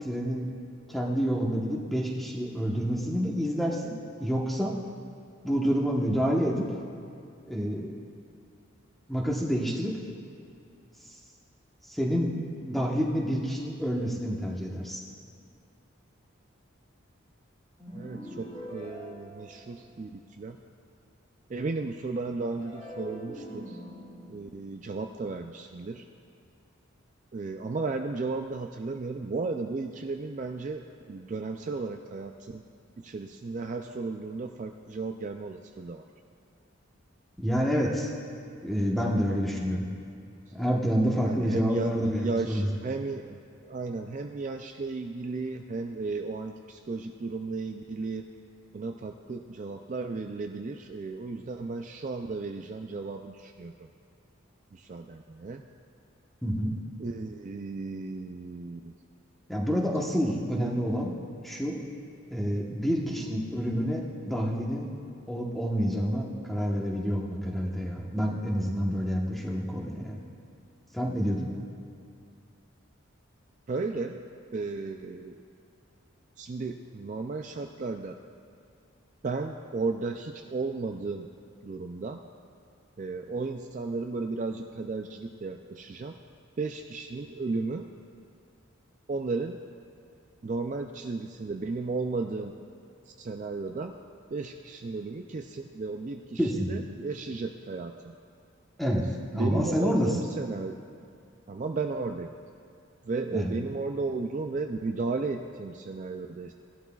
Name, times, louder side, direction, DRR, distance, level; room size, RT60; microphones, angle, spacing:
voice 1, 0.0-0.4 0.9-4.7 5.4-6.7 7.5-7.9 9.1-9.9 11.9-15.0 37.4-38.1 38.6-39.9 40.5-42.7 56.4-56.7 59.5-61.1 61.4-61.8 62.3-64.9 65.3-70.2 70.9-71.5 96.4-96.7 98.8-99.0 99.3-100.1 103.3-103.5, equal, ahead, -3 dB, 1.1 m, -28 dB
sound 1, 17.8-20.2 22.6-25.9, equal, 20° left, 1.9 m, -44 dB
voice 2, 17.9-20.6 21.5-23.8 24.3-26.0 27.3-32.6 33.0-36.0 41.2-48.2 48.7-53.9 54.7-55.6 57.0-58.9 60.4-60.7 63.2-63.3 73.7-74.2 74.5-75.4 76.4-78.2 79.2-81.3 81.6-82.2 83.0-86.2 86.6-87.9 89.1-89.6 90.4-92.5 93.1-93.9 94.3-98.1 99.3-100.8 101.5-102.3 103.0-106.5, right 3 dB, 35° right, 4 dB, 0.3 m, -34 dB
17.0 x 12.0 x 2.4 m, 2.5 s
head